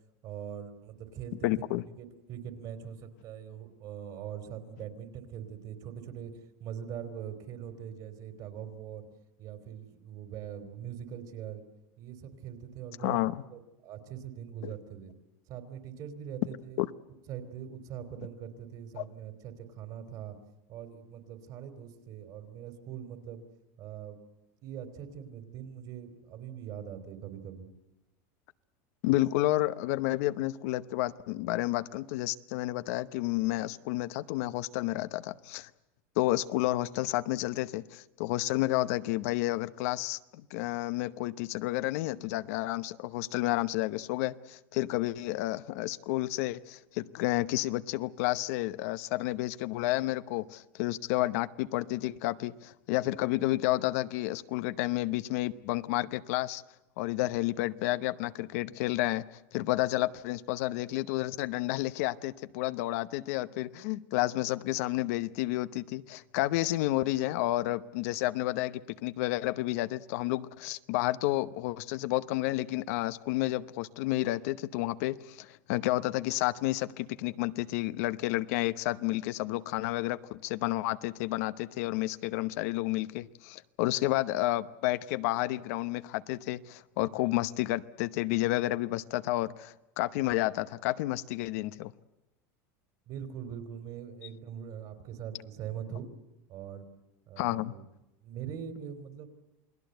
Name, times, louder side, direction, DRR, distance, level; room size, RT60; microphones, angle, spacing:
voice 1, 0.2-1.5 2.0-6.3 6.6-9.1 9.4-11.6 12.0-13.2 13.5-15.1 15.5-16.8 17.3-20.4 20.7-23.4 23.8-24.2 24.6-27.7 93.1-96.1 96.5-96.8 97.3-97.8 98.2-99.3, right 9 dB, 45° right, 9 dB, 3.5 m, -42 dB
voice 2, 1.4-1.8 13.0-13.4 14.6-14.7 16.8-16.9 19.0-19.1 29.0-35.7 36.2-56.6 57.0-59.2 59.5-91.9 97.4-97.7, left 17 dB, 65° left, 13 dB, 0.9 m, -31 dB
28.5 x 19.5 x 8.0 m, 0.95 s
supercardioid pair, 145°, 9 cm